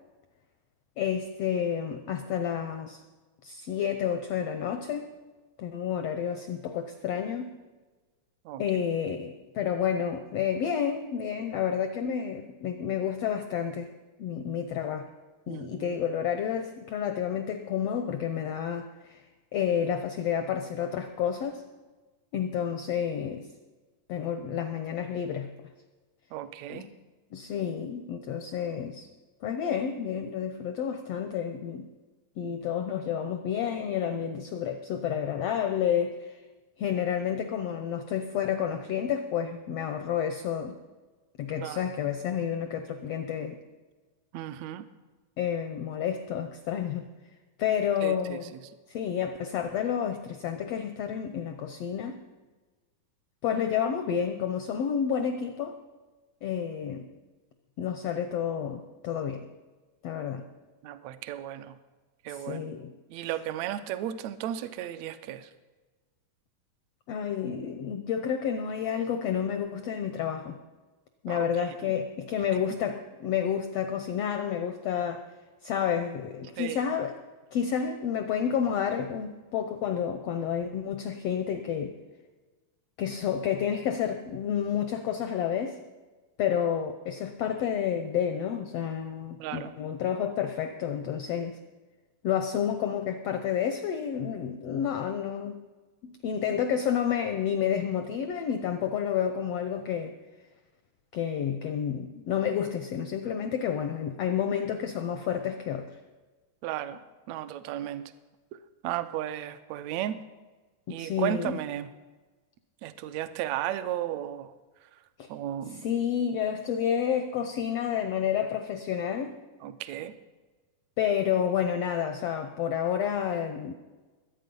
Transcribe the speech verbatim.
este, hasta las siete, ocho de la noche. Tengo un horario así un poco extraño. Ok. Eh, pero bueno, eh, bien, bien, la verdad que me, me- me gusta bastante mi, mi trabajo. Y, y te digo, el horario es relativamente cómodo porque me da eh, la facilidad para hacer otras cosas. Entonces, tengo las mañanas libres, pues. Ok. Sí, entonces, pues bien, bien, lo disfruto bastante y, y todos nos llevamos bien, el ambiente es súper súper agradable. Generalmente como no estoy fuera con los clientes, pues me ahorro eso de que tú sabes Claro. que a veces hay uno que otro cliente Ujú. eh, molesto, extraño. Sí, sí, sí, Pero sí. sí, a pesar de lo estresante que es estar en, en la cocina, pues lo llevamos bien. Como somos un buen equipo, eh, nos sale todo, todo bien, la verdad. Ah, pues qué bueno, qué bueno. Sí. ¿Y lo que menos te gusta entonces, qué dirías que es? Ay, yo creo que no hay algo que no me guste de mi trabajo. La Ok. verdad es que, es que me gusta, me gusta cocinar, me gusta, ¿sabes? Sí, Quizás, quizás me puede incomodar un poco cuando, cuando hay mucha gente que, que, so- que tienes que hacer muchas cosas a la vez, pero eso es parte de, de, ¿no? O sea, claro. ningún trabajo es perfecto, entonces lo asumo como que es parte de eso y no, no, intento que eso no me, ni me desmotive, ni tampoco lo veo como algo que, que, que no me guste, sino simplemente que, bueno, hay momentos que son más fuertes que otros. Claro, no, totalmente. Ah, pues, pues bien. Y Sí, cuéntame, ¿estudiaste algo o, o- sí, yo estudié cocina de manera profesional. o qué? Pero bueno, nada, o sea, por ahora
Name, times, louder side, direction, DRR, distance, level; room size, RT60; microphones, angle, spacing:
voice 1, 1.0-3.0 3.4-5.1 5.6-7.5 8.6-13.9 14.2-15.1 15.5-19.2 19.5-21.6 22.3-23.5 24.1-25.5 26.7-26.9 27.3-29.1 29.4-31.9 32.4-36.4 36.8-40.8 41.4-43.6 45.4-47.0 47.6-48.5 48.9-52.2 53.4-55.8 56.4-57.1 57.8-59.4 60.0-60.5 62.3-62.9 67.1-70.6 71.2-75.3 75.6-77.1 77.5-82.0 83.0-85.8 86.4-91.6 92.2-95.6 96.0-100.2 101.1-106.0 110.9-111.6 115.2-115.3 115.7-119.4 121.0-123.7, left 8 dB, 80° left, 8 dB, 1.4 m, -30 dB
voice 2, 15.5-16.0 26.3-26.9 41.6-41.9 44.3-44.9 48.0-48.6 60.8-61.8 62.2-62.6 63.1-65.5 71.3-71.9 76.6-76.9 89.4-89.7 106.6-107.0 107.3-108.1 108.8-110.2 110.9-111.9 112.8-114.5 115.3-115.8 119.6-120.2, right 12 dB, 75° right, 12 dB, 1.7 m, -34 dB
21.5 x 8.8 x 5.4 m, 1.3 s
omnidirectional pair, 3.7 m